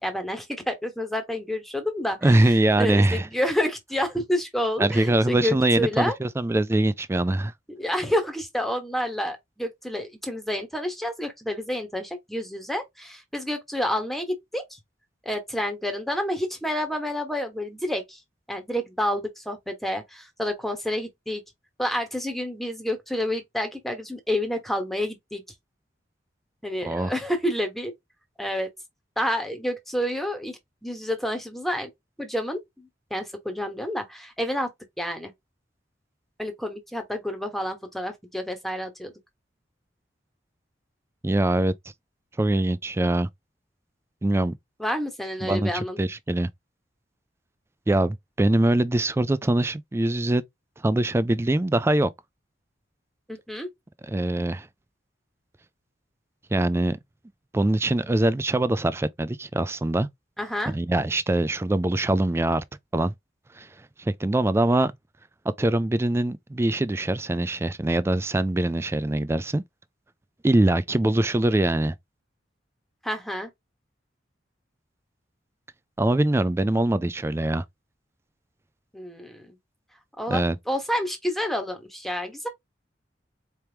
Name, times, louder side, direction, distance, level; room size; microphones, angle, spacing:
voice 1, 0.0-6.1 7.8-14.8 15.2-18.2 18.5-21.4 21.8-25.4 26.6-27.9 28.4-28.7 29.2-31.9 32.2-34.7 35.0-35.3 36.4-39.1 44.8-46.0 53.3-53.7 60.4-60.7 73.0-73.5 78.9-79.6 80.2-82.5, left 1 dB, ahead, 1.1 m, -29 dB
voice 2, 2.2-3.3 4.8-7.5 26.8-27.1 41.2-41.7 42.4-43.3 44.2-44.6 45.4-46.5 47.9-50.4 50.8-52.1 54.1-54.7 56.5-57.0 57.5-60.1 60.7-62.6 62.9-63.1 63.6-63.7 64.0-64.9 65.6-69.6 70.4-71.9 76.0-77.6 80.3-80.6, right 1 dB, 15° right, 0.3 m, -23 dB
4.5 x 3.4 x 2.8 m
head